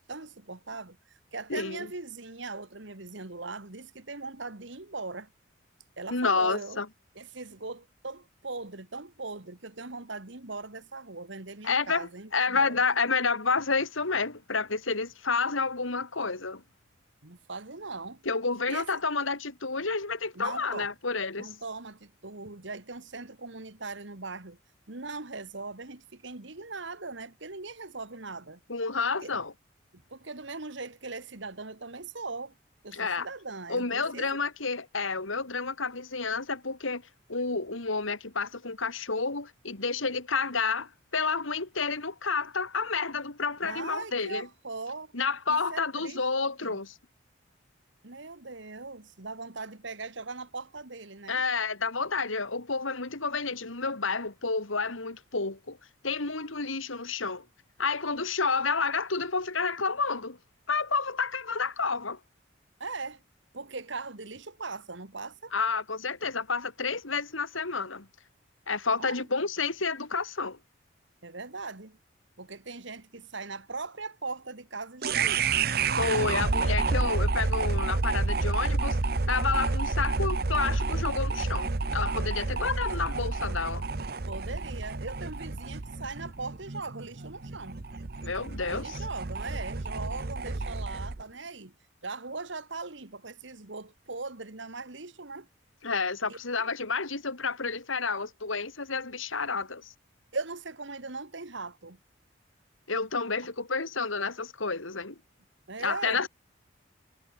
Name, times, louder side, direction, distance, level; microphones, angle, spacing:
voice 1, 0.1-5.3 6.0-6.8 7.2-12.8 17.2-18.2 18.7-19.0 20.3-20.9 21.4-24.6 24.9-28.6 29.2-29.3 29.9-32.5 32.8-34.3 43.6-45.1 45.5-46.2 46.6-46.8 48.0-51.4 62.8-63.2 63.5-65.5 69.0-69.3 71.2-72.0 72.4-75.8 84.3-87.8 88.7-91.7 92.0-95.5 96.3-96.7 100.3-102.0 105.7-106.3, right 3 dB, 70° right, 2.1 m, -40 dB
voice 2, 1.5-1.9 6.1-6.9 11.6-16.6 18.2-21.5 28.7-29.5 32.9-33.3 33.7-37.0 37.3-44.5 45.1-47.0 51.3-55.8 56.0-57.4 57.8-60.4 60.7-62.2 65.5-68.1 68.7-70.6 75.9-79.0 79.3-83.9 88.2-89.0 95.8-99.9 102.9-105.2 105.8-106.3, left 4 dB, 90° left, 2.7 m, -30 dB
sound 1, 75.0-91.2, right 3 dB, 50° right, 0.9 m, -29 dB
head